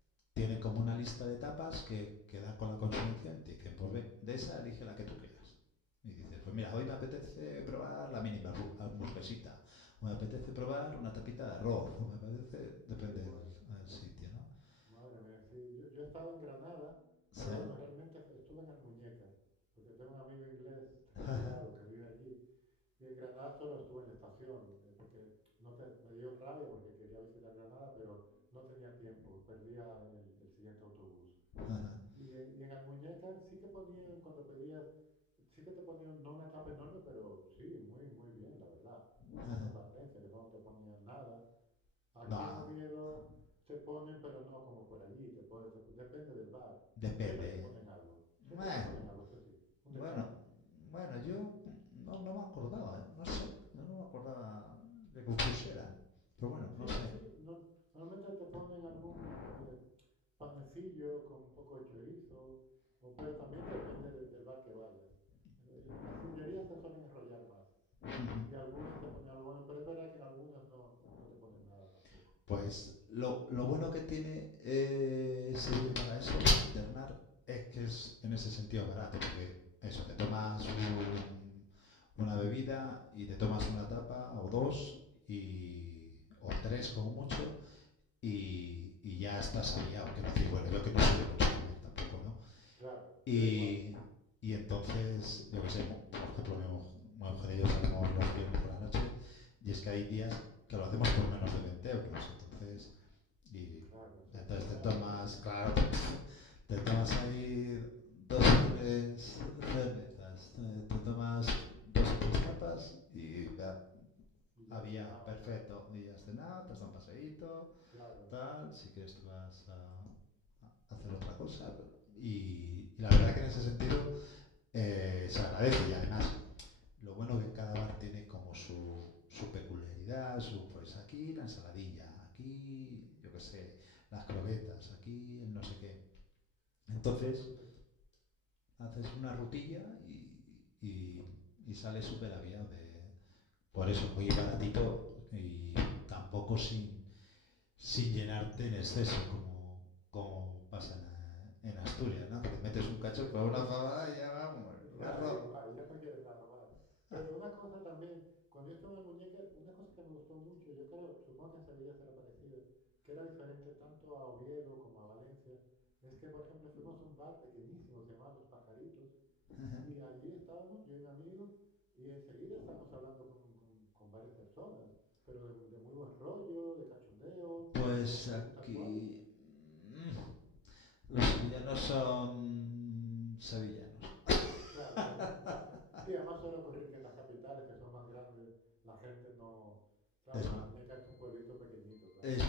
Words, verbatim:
tiene como una lista de tapas que, que da con la consumencia y te dice, pues ve, de esa elige la que tú quieras. Y dices, pues mira, hoy me apetece probar la mini hamburguesita, o me apetece probar una tapita de arroz, o me apetece, depende del, del sitio, ¿no? Madre mía, sí, yo, yo he estado en Granada, ¿sí? Pero realmente estuve en Almuñécar, porque tengo un amigo inglés claro, que vive allí, y en Granada solo estuve en la estación, porque no te, me dio rabia porque quería visitar Granada, pero no tenía tiempo, perdía el, el siguiente autobús. y, en, y en Almuñécar sí que ponían, cuando pedías, sí que te ponían, no una tapa enorme, pero sí, muy, muy bien, la verdad. No la prensa, que no te ponían nada. Aquí no. En Oviedo te ponen, pero no como por allí, te ponen, te, depende del bar. Depende. Te ponen algo. Bueno, ponen algo, sí. bueno, bueno, yo no, no me acordaba, ¿eh? No sé, yo no me acordaba de que pusiera. Pero bueno, no sí, sé. Sí, no, normalmente te ponen algún eh, panecillo con un poco de chorizo, o, pero también depende del, del bar que vayas. Las sillerías se suelen enrollar más y algunas te ponen algo bueno, pero es verdad que en algunas no, no te ponen nada. Pues lo, lo bueno que tiene eh, servir para eso, Bernard, es que es en ese sentido barato, porque eso, te tomas un, una bebida y te tomas una tapa o dos y, o tres como mucho y, y ya estás aliado, que no decir, bueno, yo que no soy de mucho tampoco, ¿no? Claro. Y, Y entonces, yo que sé, por ejemplo, mi mujer y yo salimos los viernes por la noche y es que hay días que lo hacemos por menos de veinte euros. Entonces, y entonces te tomas, claro, te tomas ahí dos o tres cervezas, te tomas dos o tres tapas y ya, había perfecto. Y ya has cenado, te has dado un paseíto, tal, si quieres te vas a, a hacer otra cosa. Y, y la verdad que en ese sentido eh, se agradece y además lo bueno que cada bar tiene como su, su peculiaridad, su, pues aquí la ensaladilla, aquí yo qué sé, las croquetas, aquí el no sé qué. Entonces haces una rutilla y, y, y sales súper aviado de, por eso muy baratito y tampoco sin, sin llenarte en exceso como, como pasa en En Asturias, ¿no? Que te metes un cacho para una fabada y ya vamos. Claro, claro, ya no quieres nada más. Pero una cosa también, cuando yo estaba en Muñeca, una cosa que me gustó mucho, yo creo, supongo que en Sevilla será parecido, que era diferente tanto a Oviedo como a Valencia, es que, por ejemplo, fuimos a un bar pequeñísimo, se llamaba Los Pajaritos, y allí estábamos, yo y mi amigo, y enseguida estábamos hablando con, con, con varias personas, pero de, de muy buen rollo, de cachondeo. Pues aquí... Los sevillanos son sevillanos. Claro, sí, además suele ocurrir que en las capitales, que son más grandes, la gente no... Claro, es, es un pueblito pequeñito. Claro. Es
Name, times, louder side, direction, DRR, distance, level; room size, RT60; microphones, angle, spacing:
voice 1, 0.4-5.5 6.0-14.9 17.3-17.7 21.2-21.6 31.5-32.0 39.3-39.7 42.3-42.6 47.0-47.6 48.4-49.0 49.9-50.2 50.7-55.9 56.4-57.1 59.1-59.7 63.6-64.1 65.9-66.5 68.0-68.5 68.7-69.2 71.0-71.3 72.0-72.2 72.5-77.2 77.5-79.5 79.8-87.9 88.2-92.8 93.3-94.0 94.4-100.4 100.7-102.9 103.5-103.9 104.3-114.1 114.7-118.0 118.3-120.2 120.9-124.5 124.7-126.3 126.6-136.0 136.9-137.5 138.8-141.2 141.6-143.4 143.7-144.9 145.3-147.5 147.8-149.8 150.1-155.4 157.1-157.2 166.9-167.0 169.5-169.8 172.6-172.8 177.7-179.1 179.4-180.3 180.7-185.3 190.3-190.6 192.2-192.4, left 4 dB, 35° left, 1 dB, 0.4 m, -38 dB
voice 2, 13.0-13.5 14.9-16.9 17.4-19.3 19.7-20.9 21.2-22.4 23.0-25.3 25.6-28.2 28.5-31.2 32.1-34.9 35.5-39.0 39.4-41.4 42.1-43.2 43.7-46.8 47.2-48.2 48.5-49.5 49.8-50.4 56.8-57.6 57.9-59.8 60.4-62.5 63.0-65.1 65.6-67.6 68.5-72.2 92.8-93.7 103.8-104.9 114.5-115.7 117.9-118.3 137.4-137.5 153.1-153.3 154.8-156.7 157.1-158.2 158.5-162.6 163.0-165.6 166.0-169.1 169.8-171.5 171.9-174.9 175.2-177.6 178.1-179.0 181.2-181.4 184.7-188.5 188.8-189.7 190.2-192.3, equal, 15° right, -4 dB, 1.2 m, -50 dB
2.8 x 2.5 x 3.0 m, 0.80 s
supercardioid pair, 95°, 35 cm